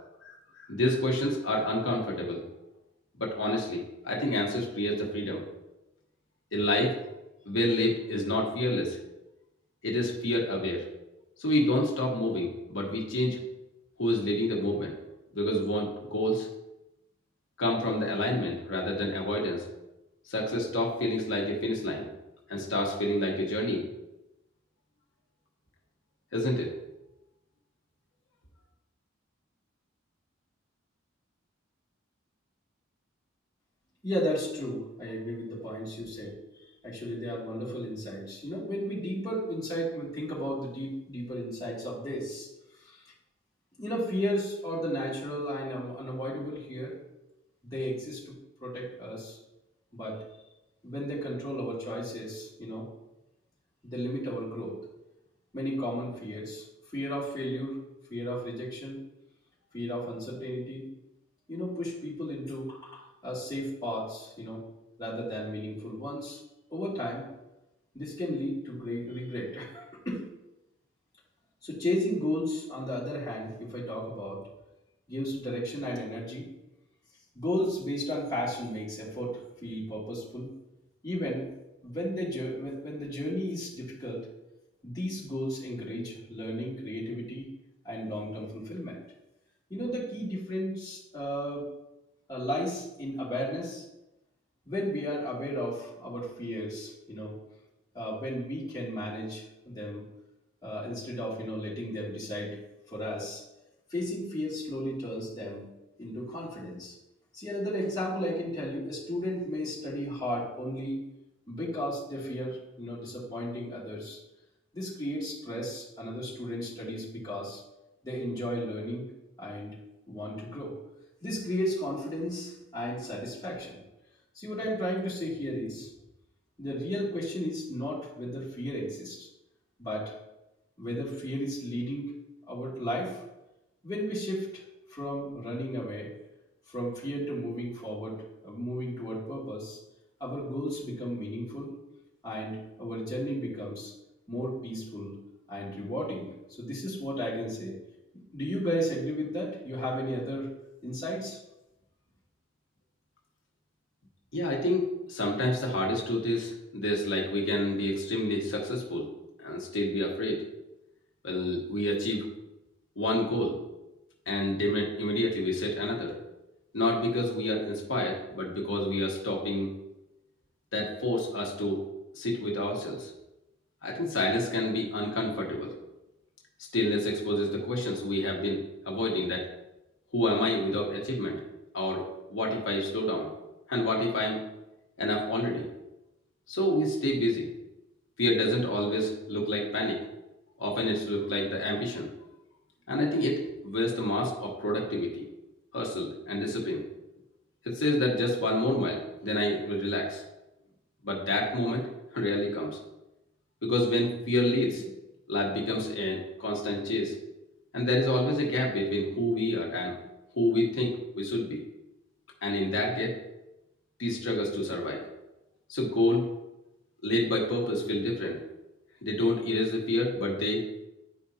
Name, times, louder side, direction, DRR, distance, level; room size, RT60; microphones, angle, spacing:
voice 1, 0.2-2.4 3.2-5.4 6.5-6.9 7.4-9.0 9.8-10.8 11.4-13.4 14.0-14.9 15.3-16.5 17.6-19.6 20.3-22.1 22.5-23.8 26.3-26.7 154.3-159.1 159.4-160.4 161.2-162.3 163.0-163.5 164.3-166.2 166.7-169.7 170.7-171.8 172.1-173.1 173.8-175.7 176.7-178.6 178.8-179.4 180.1-181.4 181.7-183.3 183.7-184.4 185.0-185.7 186.5-187.5 188.2-190.0 190.6-192.1 192.9-195.2 195.7-196.8 197.6-200.2 201.0-201.9 202.1-202.8 203.6-204.9 205.3-207.1 207.7-209.9 210.3-211.6 212.4-213.2 214.0-215.0 215.7-216.3 217.0-218.4 219.0-220.7, left 1 dB, 90° left, -2 dB, 1.3 m, -28 dB
voice 2, 34.0-36.3 36.8-42.5 42.8-43.0 43.8-46.9 47.6-48.3 48.6-49.4 49.9-50.2 50.8-52.9 53.8-54.7 55.5-56.6 56.9-57.8 58.1-59.0 59.7-60.9 61.5-64.6 65.0-66.4 66.7-67.2 67.9-70.2 71.6-74.4 75.1-76.5 77.3-80.5 81.0-81.5 81.8-84.2 84.8-87.5 87.8-89.0 89.7-91.6 92.3-93.8 94.7-97.3 97.9-100.0 100.6-102.6 102.9-103.4 103.9-105.6 106.0-106.9 107.3-111.0 111.5-114.2 114.7-117.6 118.0-119.1 119.4-119.8 120.1-120.7 121.2-123.8 124.3-125.9 126.6-129.3 129.8-130.2 130.8-132.1 132.5-133.2 133.8-134.5 134.9-136.1 136.7-139.8 140.2-141.7 142.2-143.9 144.3-145.1 145.5-146.3 146.6-147.8 148.3-150.5 150.8-151.4, equal, 20° left, -8 dB, 2.5 m, -34 dB
10.5 x 4.9 x 2.8 m, 0.93 s
head